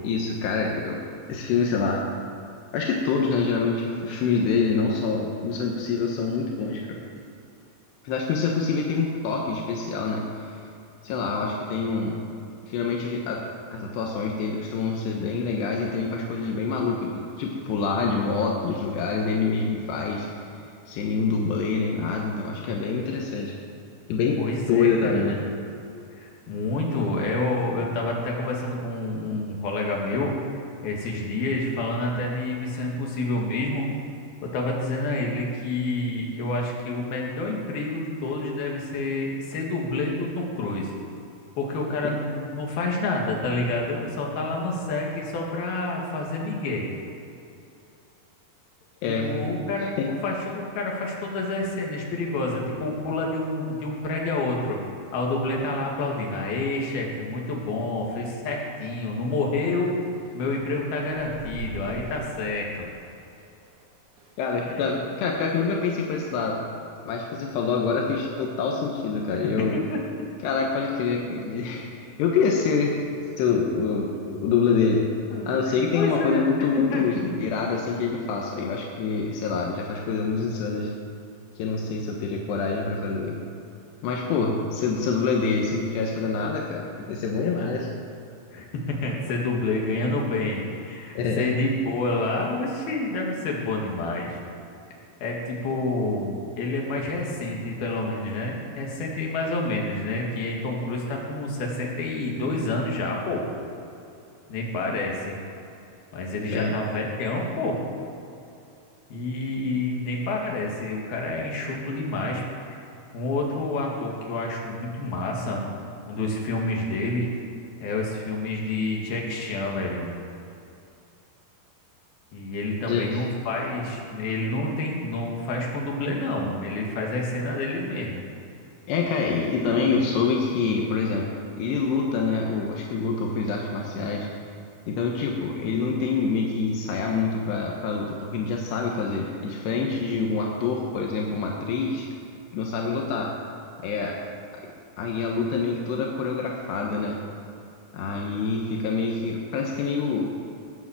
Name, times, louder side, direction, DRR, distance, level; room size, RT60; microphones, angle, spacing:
voice 1, 0.0-1.0 1.3-2.1 2.7-7.0 8.0-10.5 11.0-12.2 12.7-13.4 13.7-20.5 20.9-23.5 24.1-24.4 24.7-25.4 42.0-42.1 49.0-49.3 49.8-50.1 64.4-66.6 67.1-69.8 70.4-75.1 75.5-80.9 81.6-83.4 84.0-87.9 91.1-91.5 106.5-106.8 122.9-123.2 128.9-131.3 131.6-134.3 134.9-142.1 142.5-143.3 143.8-144.2 145.0-147.2 147.9-150.3, left 5 dB, 85° left, 0 dB, 3.3 m, -26 dB
voice 2, 24.4-25.3 26.2-30.4 30.8-33.9 34.4-40.9 41.6-46.8 49.0-54.8 55.1-59.9 60.3-62.9 64.7-64.9 69.4-70.0 75.3-77.3 88.5-94.4 95.2-103.5 104.5-105.4 106.1-107.8 109.1-112.4 113.1-115.6 116.1-117.3 117.8-120.1 122.3-128.2, left 2 dB, 65° left, -1 dB, 3.8 m, -28 dB
sound 1, 60.2-64.9 65.2-66.4, right 3 dB, 85° right, 3.9 m, -43 dB
19.5 x 7.5 x 7.2 m, 2.7 s
omnidirectional pair, 4.9 m